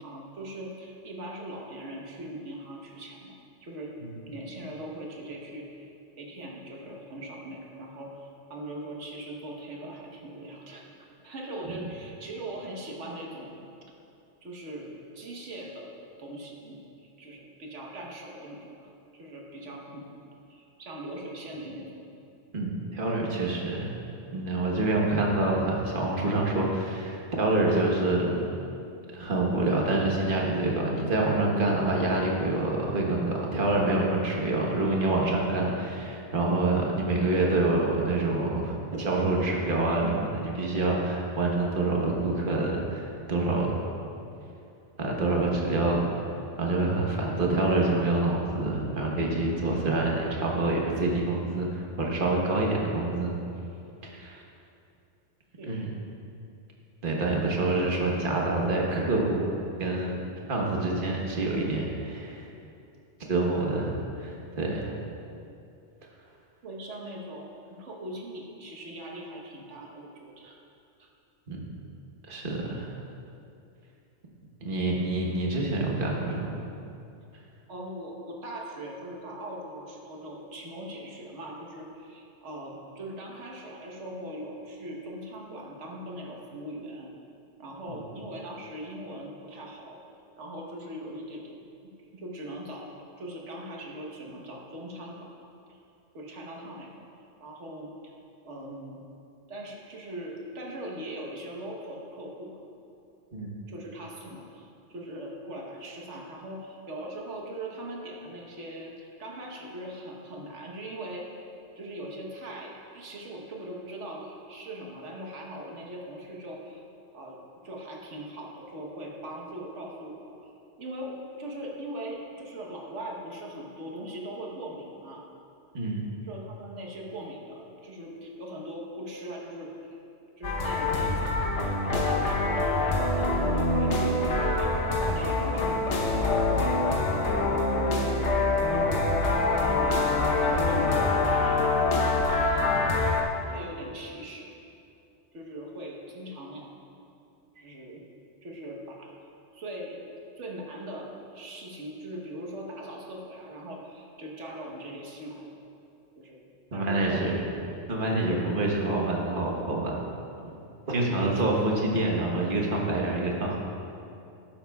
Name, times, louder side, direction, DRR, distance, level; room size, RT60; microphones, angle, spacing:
voice 1, 0.0-3.4 3.6-3.9 4.3-13.6 14.4-15.9 16.2-20.1 20.5-22.2 55.6-55.7 63.5-63.8 64.8-65.0 66.6-70.6 71.0-71.1 77.7-87.1 87.6-90.0 90.4-91.6 92.1-92.9 93.2-95.8 96.1-96.9 97.4-98.1 98.4-99.0 99.5-102.6 103.7-111.3 111.7-116.8 117.1-120.5 120.8-125.2 126.2-130.0 130.4-134.3 134.5-137.9 138.6-140.0 140.4-142.5 142.8-143.2 143.5-144.5 145.3-146.7 147.5-148.0 148.4-149.1 149.5-150.0 150.4-155.6 156.2-157.3 158.3-158.7 161.0-161.7, right 1 dB, 80° right, -1 dB, 1.5 m, -40 dB
voice 2, 22.5-24.0 24.3-28.5 29.1-43.8 45.0-46.3 46.6-53.3 54.1-54.4 55.6-55.9 57.0-59.5 59.8-60.2 60.5-62.4 63.3-63.9 64.2-64.9 71.5-71.6 72.3-72.9 74.6-76.6 103.3-103.5 125.7-126.0 156.7-157.4 157.9-159.9 160.4-160.6 160.9-163.6, right 2 dB, 50° right, -1 dB, 1.3 m, -27 dB
sound 1, 130.4-143.2, left 2 dB, 75° left, 1.3 m, -25 dB
11.5 x 8.8 x 2.3 m, 2.7 s
omnidirectional pair, 1.2 m